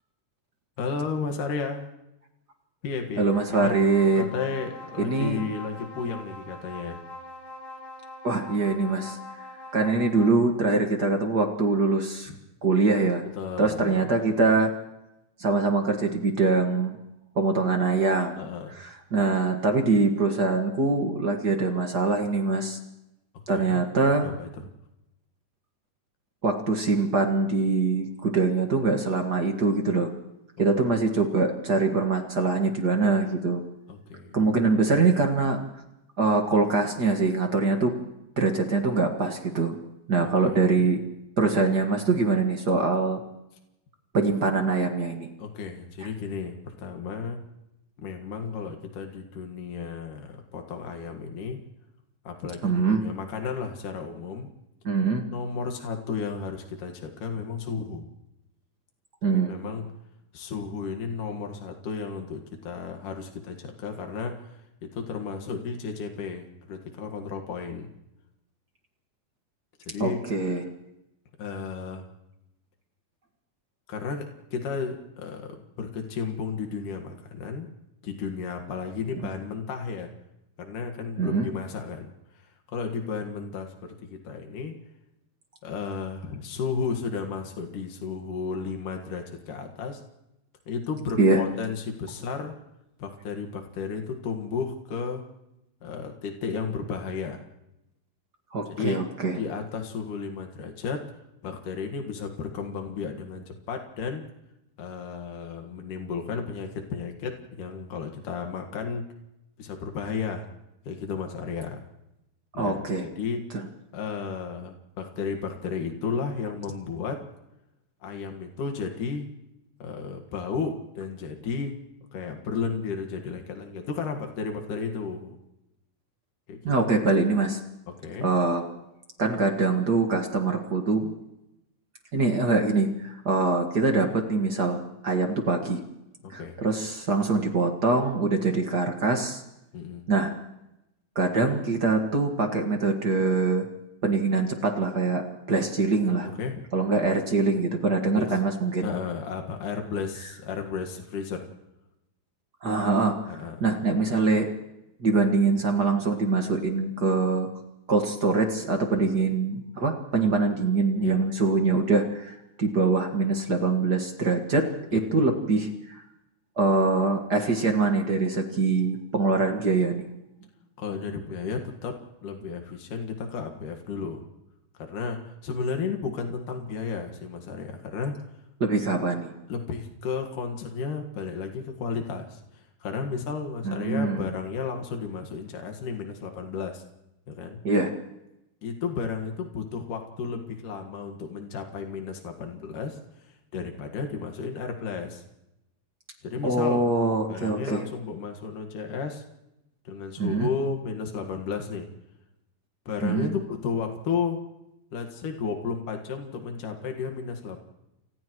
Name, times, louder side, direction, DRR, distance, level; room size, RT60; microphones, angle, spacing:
voice 1, 0.8-1.9 2.8-3.9 4.2-7.0 13.4-14.1 18.4-18.7 23.3-23.9 24.2-24.5 30.9-31.0 33.9-34.4 40.5-40.9 45.4-47.4 48.0-51.6 52.2-54.5 55.3-58.1 59.3-59.9 60.3-64.6 64.9-67.9 69.9-70.2 71.4-72.0 73.9-77.7 78.0-80.1 80.6-84.8 85.6-90.0 90.7-92.5 93.0-95.2 95.8-97.4 98.8-99.0 99.3-101.1 101.4-104.2 104.8-109.0 109.6-110.5 110.8-111.8 112.5-112.8 113.2-113.4 113.9-117.2 118.0-119.3 119.8-121.7 122.1-125.4 126.5-126.9 127.9-128.3 136.2-136.6 139.7-140.0 146.2-146.6 146.9-147.2 148.1-148.4 148.8-151.5 153.3-153.6 158.9-159.3 161.0-161.1 164.9-165.0 170.8-174.2 174.8-178.1 179.5-186.8 187.3-187.6 188.6-193.0 193.5-195.2 196.2-196.8 197.3-199.2 199.8-201.9 202.9-204.4 204.9-207.6, left 5 dB, 80° left, 4 dB, 3.3 m, -33 dB
sound 1, 3.1-10.5, left 2 dB, 60° left, 7.0 m, -43 dB
voice 2, 3.2-4.2 5.0-5.5 8.2-9.2 9.7-12.3 12.6-13.2 13.6-14.7 15.4-17.0 17.4-18.4 18.7-22.8 23.5-24.3 26.4-30.1 30.6-33.6 34.3-35.6 36.2-37.9 38.4-39.8 40.1-41.0 41.4-43.2 44.1-45.3 52.6-53.0 54.8-55.2 59.2-59.6 70.0-70.6 81.2-81.5 91.2-91.4 98.5-99.4 112.6-113.1 113.5-113.6 126.6-127.6 128.2-128.6 129.2-131.1 132.1-135.8 136.3-139.4 140.1-140.3 141.2-143.7 144.0-146.3 146.7-148.9 152.6-153.2 153.6-154.5 155.0-157.5 157.9-166.0 166.6-170.1 178.6-179.3 183.6-184.3 187.6-187.9 196.4-197.9 200.2-200.5 203.0-203.3, right 3 dB, 40° right, 3 dB, 1.9 m, -24 dB
30.0 x 28.5 x 3.1 m, 0.87 s
omnidirectional pair, 3.6 m